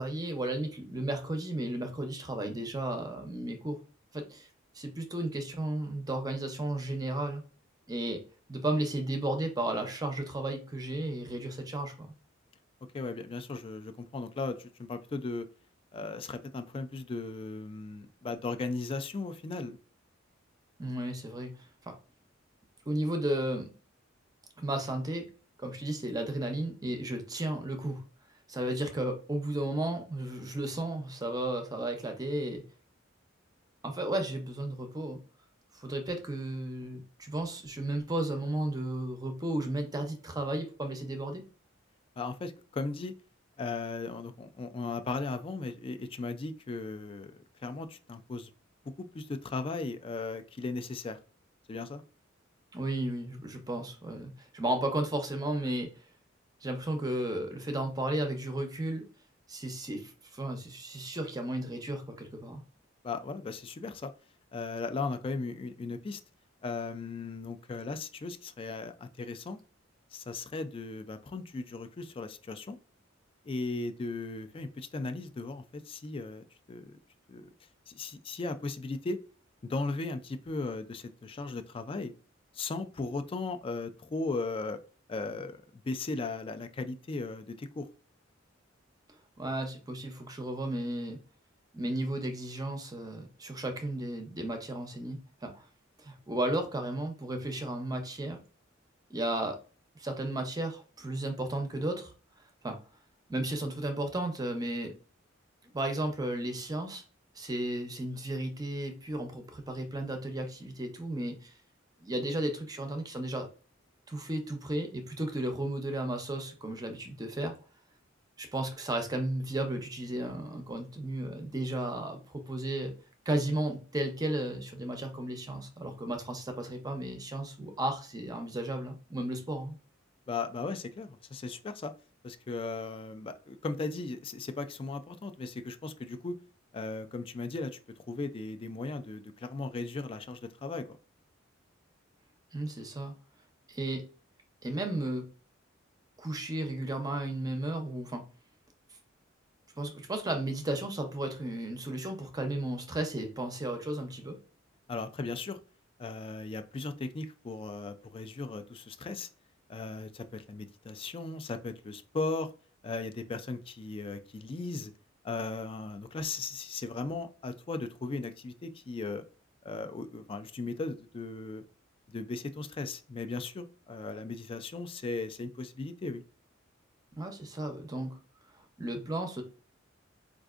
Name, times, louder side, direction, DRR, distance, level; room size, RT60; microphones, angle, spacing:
voice 1, 0.0-3.8 4.1-4.5 4.7-7.4 7.9-8.2 8.5-12.1 20.8-21.5 21.9-22.0 22.9-23.7 24.6-25.3 25.6-28.0 28.5-32.6 33.8-35.2 35.7-41.4 52.7-55.9 56.6-59.0 59.5-62.6 89.4-91.2 91.7-95.6 96.0-98.4 99.1-99.6 100.0-102.1 102.6-102.8 103.3-104.9 105.7-107.0 107.4-111.5 112.0-113.5 114.1-117.5 118.4-122.9 123.3-129.8 142.5-143.1 143.7-144.0 144.6-145.3 146.2-148.2 149.8-154.4 177.2-178.2 178.8-179.4, right 1 dB, 20° right, 5 dB, 0.6 m, -34 dB
voice 2, 12.9-15.5 15.9-19.8 42.2-43.1 43.6-48.5 49.0-51.2 51.7-52.0 63.0-64.1 64.5-66.2 66.6-69.6 70.1-72.8 73.4-77.0 77.3-77.5 77.9-79.2 79.6-82.1 82.5-84.8 85.1-87.9 130.3-131.9 132.2-136.4 136.7-137.8 138.1-140.9 154.9-155.6 156.0-159.3 159.7-162.5 162.8-164.9 165.2-169.2 169.6-171.6 172.1-176.2, left 3 dB, 30° left, 10 dB, 0.3 m, -37 dB
4.5 x 2.5 x 2.4 m, 0.38 s
head